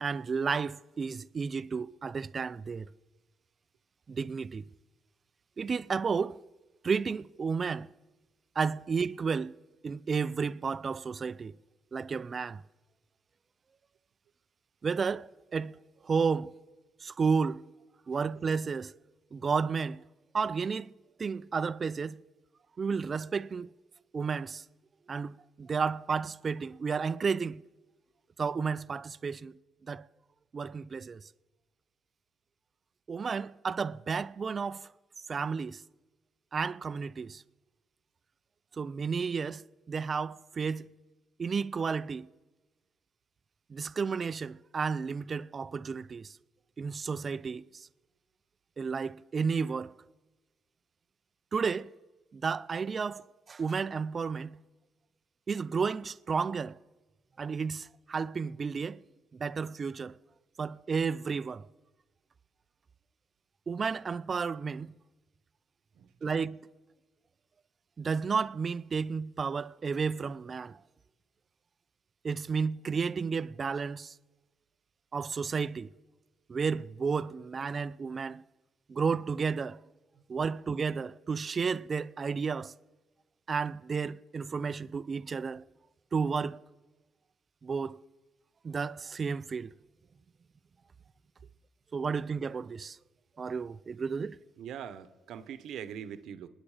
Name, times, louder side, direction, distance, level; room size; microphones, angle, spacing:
voice 1, 0.0-2.9 4.1-4.6 5.6-6.4 6.8-7.9 8.6-9.5 9.8-11.5 11.9-12.6 14.8-15.8 16.0-16.5 17.0-17.6 18.1-18.9 19.3-20.0 20.3-20.9 21.2-22.2 22.8-23.7 24.1-24.6 25.1-27.6 28.4-29.5 29.9-30.1 30.5-31.2 33.1-34.9 35.3-35.8 36.5-37.4 38.8-40.9 41.4-42.3 43.7-46.4 46.8-47.9 48.8-49.9 51.5-51.9 52.3-54.6 55.5-56.8 57.4-59.0 59.3-60.2 60.6-61.7 63.7-64.9 66.2-66.6 68.0-70.8 72.2-74.1 75.1-75.9 76.5-78.4 78.9-79.8 80.3-82.7 83.5-85.6 86.1-86.6 87.6-88.0 88.6-89.7 91.9-93.0 93.4-94.4, right 5 dB, 40° right, 0.5 m, -32 dB
voice 2, 94.6-96.5, right 9 dB, 80° right, 1.1 m, -42 dB
27.5 x 10.0 x 5.0 m
cardioid pair, 90°, 0 cm